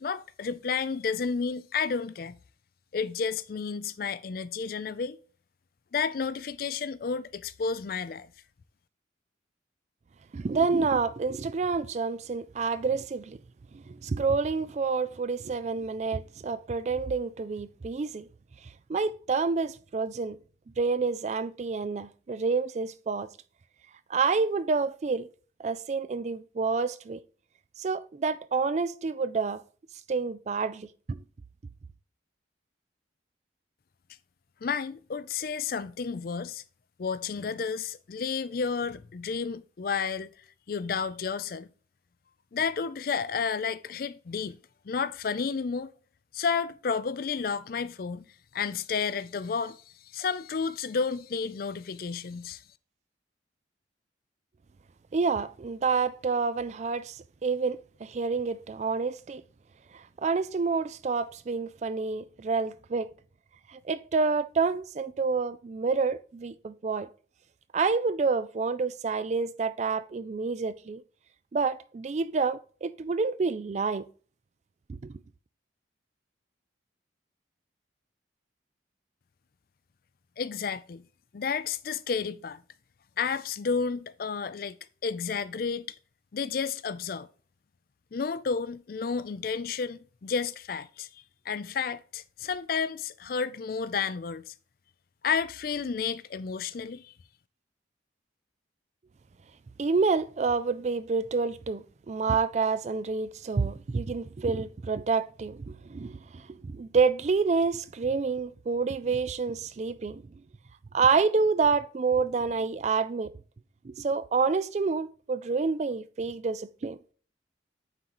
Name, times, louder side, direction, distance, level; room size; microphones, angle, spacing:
voice 1, 0.0-2.4 2.9-5.2 5.9-8.3 34.6-36.6 37.0-40.3 40.7-41.7 42.5-44.6 44.9-45.9 46.3-48.3 48.5-49.8 50.1-52.6 80.4-81.0 81.3-82.6 83.2-84.7 85.0-85.9 86.3-87.3 88.1-91.1 91.5-94.5 95.2-97.1, left 5 dB, 50° left, 0.4 m, -31 dB
voice 2, 10.3-13.4 13.7-18.3 18.9-20.4 20.8-23.3 24.1-25.3 25.6-27.2 27.8-29.6 30.1-31.2 55.1-59.4 59.9-63.1 63.7-67.1 67.7-71.0 71.5-74.1 75.0-75.1 99.8-110.2 110.9-113.3 113.8-117.0, right 4 dB, 35° right, 0.3 m, -28 dB
9.5 x 3.9 x 2.9 m
head